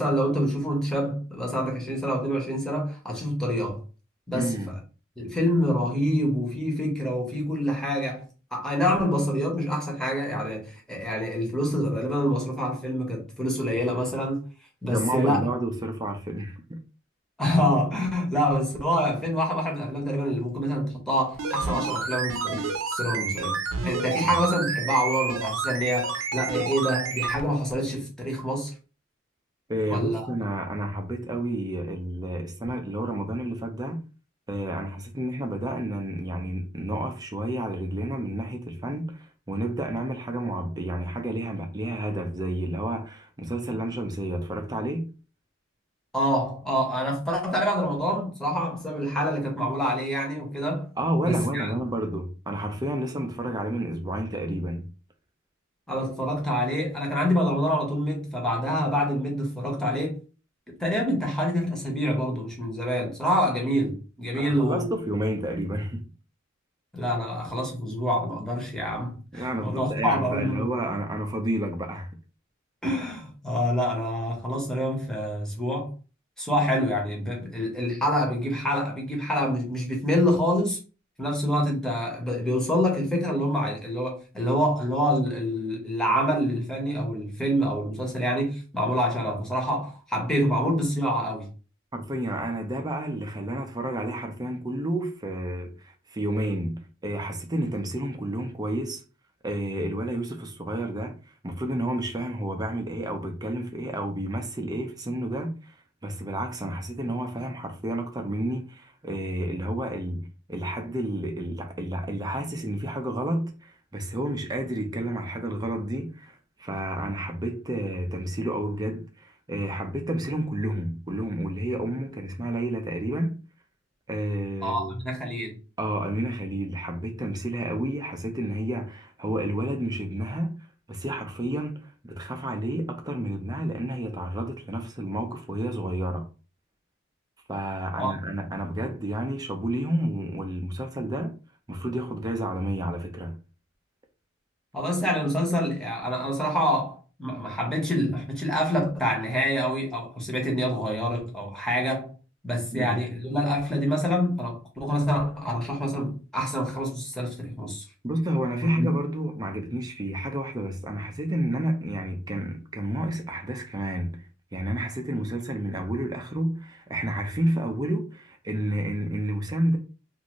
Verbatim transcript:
مثلا لو انت بتشوفه وانت شاب مثلا عندك عشرين سنه او اتنين وعشرين سنه هتشوف الطريقه بس. امم. فالفيلم رهيب وفيه فكره وفيه كل حاجه. اي نعم البصريات مش احسن حاجه يعني، يعني الفلوس اللي غالبا المصروفه على الفيلم كانت فلوس قليله مثلا، بس جمعوا من لا. بعض وصرفوا على الفيلم. آه، لا بس هو فيلم واحد واحد من الافلام تقريبا اللي ممكن مثلا تحطها احسن عشر افلام في تاريخ السينما المصريه. انت في حاجه مثلا بتحبها عموما وحاسسها ان هي لا ايه ده، دي حاجه ما حصلتش في تاريخ مصر آه، بص، ولا؟ انا انا حبيت قوي ال- السنه اللي هو رمضان اللي فات ده. آه، انا حسيت ان احنا بدانا ن- يعني نقف شويه على رجلينا من ناحيه الفن، ونبدا نعمل حاجه معب يعني حاجه ليها ليها هدف، زي اللي هو مسلسل لام شمسيه، اتفرجت عليه. اه اه، انا اتفرجت عليه بعد رمضان بصراحه بسبب الحاله اللي كانت معموله عليه يعني وكده. اه، وانا بس وانا وانا برضو انا حرفيا لسه متفرج عليه من اسبوعين تقريبا. انا اتفرجت عليه، انا كان عندي بعد رمضان على طول ميد، فبعدها بعد الميد اتفرجت عليه تقريبا من حوالي ثلاث اسابيع برضه مش من زمان. صراحه جميل انا جميل و... خلصته في يومين تقريبا. لا انا خلاص في اسبوع ما اقدرش يا عم. لا، انا الموضوع فضلت صعب قاعد بقى اللي هو قوي. انا انا فضيلك بقى. اه لا انا خلاص تقريبا في اسبوع. اسبوع حلو يعني، ب- ال- الحلقه بتجيب حلقه بتجيب حلقه مش مش بتمل خالص. في نفس الوقت انت ب- بيوصل لك الفكره اللي هم عايز- اللي هو اللي هو اللي هو ال- ال- العمل الفني او الفيلم او المسلسل يعني معمول عشانها. بصراحه حبيته، معمول بالصياعه قوي. حرفيا انا ده بقى اللي خلاني اتفرج عليه حرفيا كله في في يومين. آه، حسيت ان تمثيلهم كلهم كويس. آه، الولد يوسف الصغير ده المفروض ان هو مش فاهم هو بيعمل ايه او بيتكلم في ايه او بيمثل ايه في سنه ده، بس بالعكس انا حسيت ان هو فاهم حرفيا اكتر مني. آه، اللي هو ال- الحد اللي, اللي اللي حاسس ان في حاجة غلط، بس هو مش قادر يتكلم عن الحاجة الغلط دي. فانا حبيت آه، تمثيله قوي بجد. آه، حبيت تمثيلهم كلهم كلهم، واللي هي امه كان اسمها ليلى تقريبا. اه اه. أمينة خليل. آه، امينه خليل، حبيت تمثيلها قوي. حسيت ان هي هو الولد مش ابنها، بس هي حرفيا بتخاف عليه اكتر من ابنها، لان هي تعرضت لنفس الموقف وهي صغيره. فانا اه انا انا بجد يعني شابوه ليهم، والمسلسل ده المفروض ياخد جايزه عالميه على فكره. خلاص يعني المسلسل يعني انا انا صراحه ما ما حبيتش ال- ما حبيتش القفله بتاع النهايه قوي، او أو سمعت ان هي اتغيرت او حاجه. بس يعني مم. لولا القفله دي مثلا انا كنت ممكن مثلا ارشح مثلا احسن خمس مسلسلات في تاريخ مصر. بص، هو انا في حاجه برضو ما عجبتنيش فيه، حاجه واحده بس. انا حسيت ان انا يعني كان كان ناقص احداث كمان. يعني انا حسيت المسلسل من اوله لاخره احنا عارفين في اوله ان ان ان وسام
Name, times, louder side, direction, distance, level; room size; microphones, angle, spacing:
voice 1, 0.0-3.8 4.3-4.8 5.2-8.2 8.5-14.4 14.8-15.4 17.4-23.6 23.8-28.7 29.9-30.3 46.1-50.9 51.2-51.7 55.9-60.2 60.8-64.9 66.9-70.7 72.8-75.9 76.4-80.8 81.2-91.5 124.6-125.6 138.0-138.1 144.7-152.1 152.4-157.8 158.8-158.9, equal, 5° left, 0.9 m, -26 dB
voice 2, 4.3-4.8 14.8-16.8 24.2-24.4 29.7-34.0 34.5-45.1 51.0-54.9 64.3-66.0 69.3-72.1 91.9-99.0 99.4-101.2 101.4-105.7 106.0-123.4 124.1-124.9 125.8-130.6 130.9-136.3 137.5-141.3 141.7-143.4 152.7-153.0 158.0-164.2 164.5-169.8, right 1 dB, 20° right, 0.6 m, -30 dB
sound 1, 21.3-27.4 27.7-27.8, right 5 dB, 80° right, 0.6 m, -29 dB
2.6 x 2.6 x 3.0 m
head